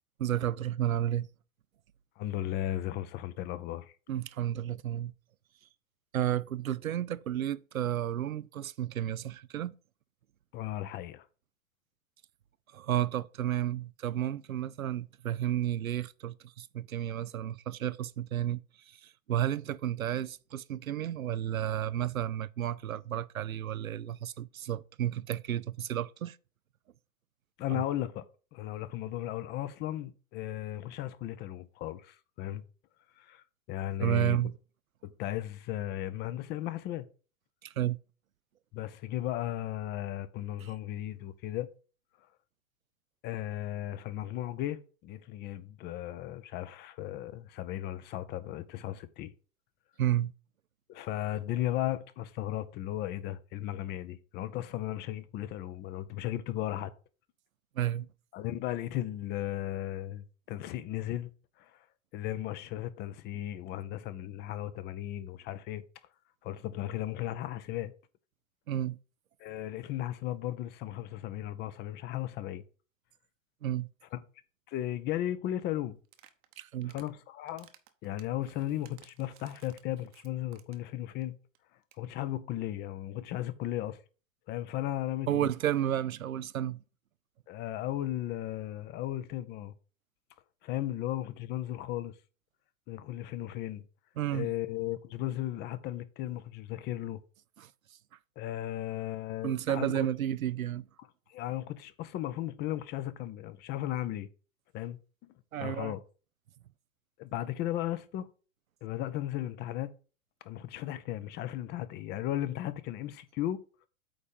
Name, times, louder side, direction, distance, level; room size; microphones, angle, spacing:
voice 1, 0.2-1.3 4.1-5.1 6.1-9.7 12.7-18.6 18.9-26.4 27.7-27.8 34.0-34.5 37.6-38.0 40.6-40.7 50.0-50.3 57.8-58.1 68.7-69.0 73.6-73.9 76.6-76.9 85.3-86.8 94.2-94.5 97.6-97.7 99.4-100.9 105.5-106.0, right 11 dB, 85° right, 0.5 m, -32 dB
voice 2, 2.2-3.9 10.5-11.3 27.6-28.2 28.5-32.6 33.2-34.4 35.0-37.1 38.7-41.7 43.2-49.3 50.9-56.9 58.3-61.3 61.6-61.8 62.1-65.8 66.4-67.9 69.4-72.6 74.1-74.2 74.7-76.0 76.8-77.7 78.0-81.4 82.0-84.0 84.5-85.5 87.5-89.7 90.6-92.2 92.9-93.8 94.3-97.2 98.4-100.1 101.3-104.3 104.7-105.0 105.6-106.0 107.2-108.3 108.8-109.9 110.4-113.6, left 13 dB, 25° left, 0.6 m, -36 dB
sound 1, 76.0-77.1 77.5-80.9 81.2-81.3 81.5-81.6 81.8-82.1, right 12 dB, 30° right, 0.8 m, -59 dB
8.7 x 3.6 x 5.4 m
figure-of-eight pair, 100°, 41 cm